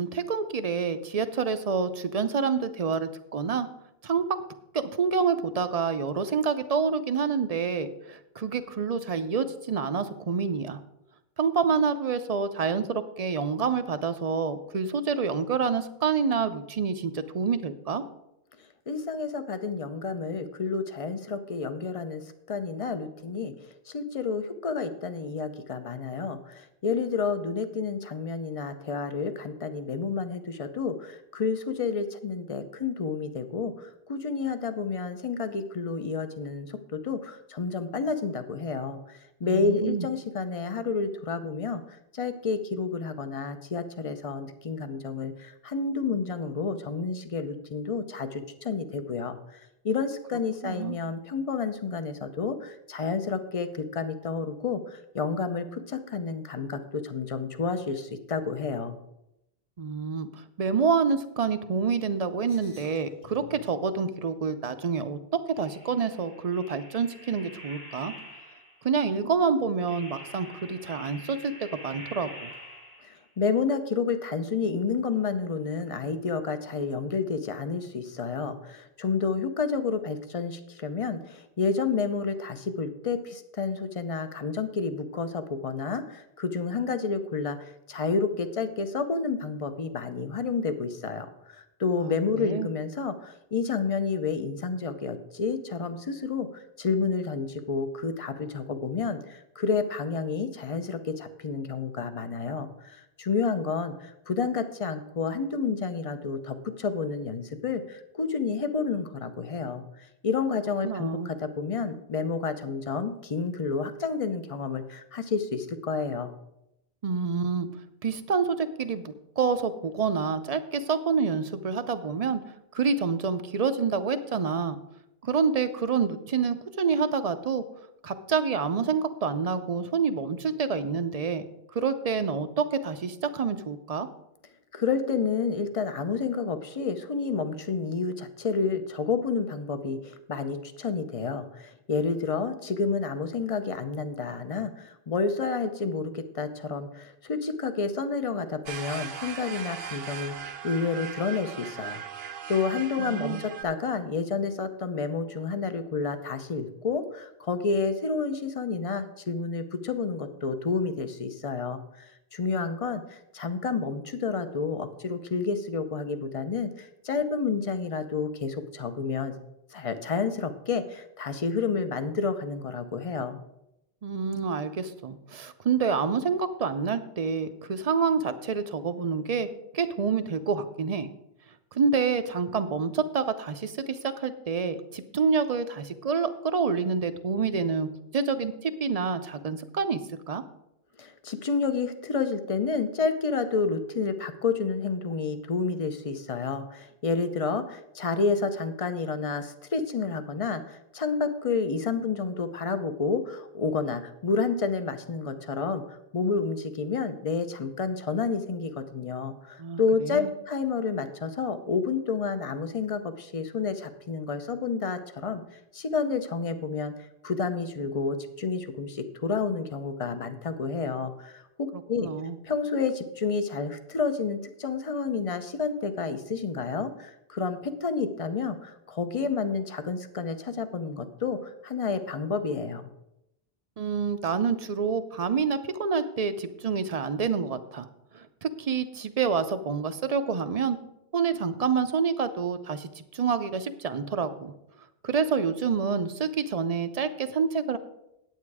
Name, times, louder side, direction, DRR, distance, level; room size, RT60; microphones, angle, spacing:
voice 1, 0.0-3.7 4.0-4.4 4.7-10.8 11.4-18.0 39.4-40.1 50.6-51.0 59.8-65.2 65.6-68.1 68.8-72.5 92.0-92.7 110.8-111.3 117.0-117.7 118.0-122.4 122.7-124.8 125.2-127.6 128.0-131.4 131.7-134.1 153.0-153.4 174.0-179.5 179.7-181.1 181.7-190.0 190.3-190.4 209.6-210.3 221.7-222.4 233.8-237.9 238.1-240.8 241.1-244.5 245.0-247.8, right 5 dB, 45° right, 10 dB, 0.6 m, -27 dB
voice 2, 18.9-22.2 22.5-23.5 23.9-39.0 39.4-41.8 42.1-49.6 49.8-59.0 73.0-109.8 110.2-116.3 134.7-150.3 150.6-162.1 162.3-169.4 169.7-173.4 191.0-215.4 215.7-216.9 217.2-222.1 222.4-232.9, left 5 dB, 40° left, 9 dB, 0.7 m, -30 dB
Extra Terrestrial Signal, 62.5-63.8 65.5-68.9 69.9-73.3, equal, 60° left, 3.4 m, -46 dB
sound 1, 148.6-153.6, right 8 dB, 75° right, 1.0 m, -38 dB
9.2 x 8.6 x 4.8 m, 0.85 s
omnidirectional pair, 1.0 m